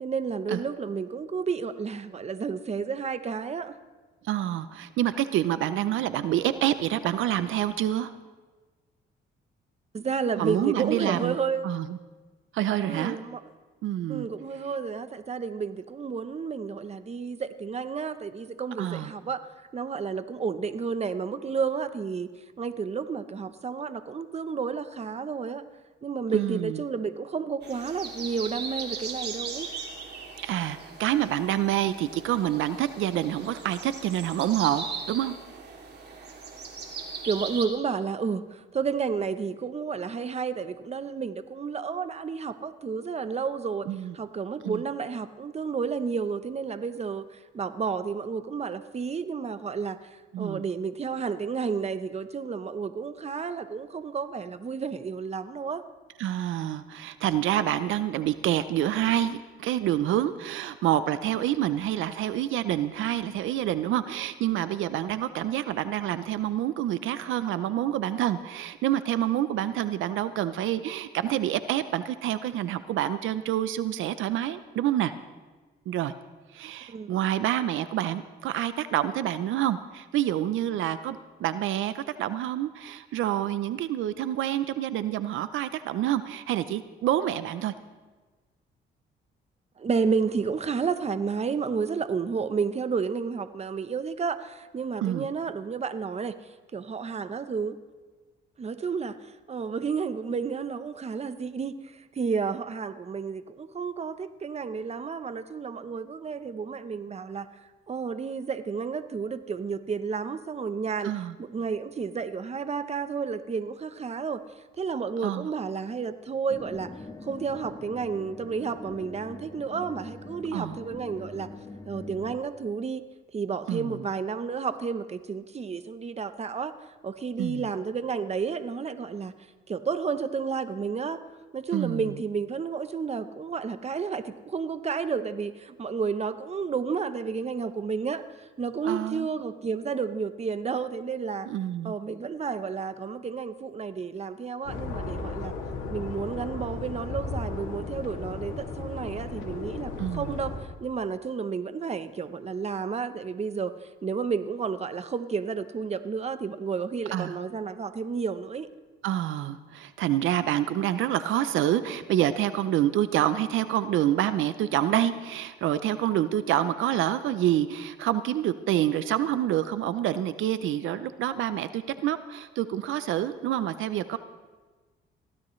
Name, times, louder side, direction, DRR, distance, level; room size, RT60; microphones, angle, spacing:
voice 1, 0.0-3.8 9.9-11.7 12.9-13.4 14.1-19.4 19.7-22.3 22.6-25.6 26.0-29.7 37.2-43.9 44.1-55.8 76.9-77.1 89.8-97.8 98.6-107.5 107.9-111.1 111.4-114.4 114.8-116.9 117.2-121.5 121.9-123.0 123.3-126.7 127.0-129.3 129.7-131.2 131.5-141.5 141.8-145.5 145.9-158.7, right 5 dB, 35° right, 12 dB, 0.8 m, -31 dB
voice 2, 4.2-8.1 10.4-11.4 11.6-12.0 12.5-13.2 13.8-14.3 18.8-19.1 26.3-26.8 30.4-35.4 43.9-44.1 44.6-44.8 50.3-50.6 56.2-75.1 75.9-76.1 76.5-87.7 95.0-95.3 111.0-111.3 115.2-115.5 120.5-120.8 123.7-124.0 127.4-127.7 131.7-132.1 138.8-139.3 141.5-141.9 150.0-150.4 157.1-157.3 159.0-174.2, right 12 dB, 80° right, 13 dB, 0.6 m, -27 dB
sound 1, 27.6-37.6, right 5 dB, 55° right, 2.8 m, -39 dB
sound 2, 116.5-122.4, left 2 dB, 15° left, 1.2 m, -43 dB
BC walk signal plane, 144.6-150.6, left 3 dB, 90° left, 2.3 m, -35 dB
23.0 x 15.5 x 3.2 m, 1.3 s
cardioid pair, 90°, 20 cm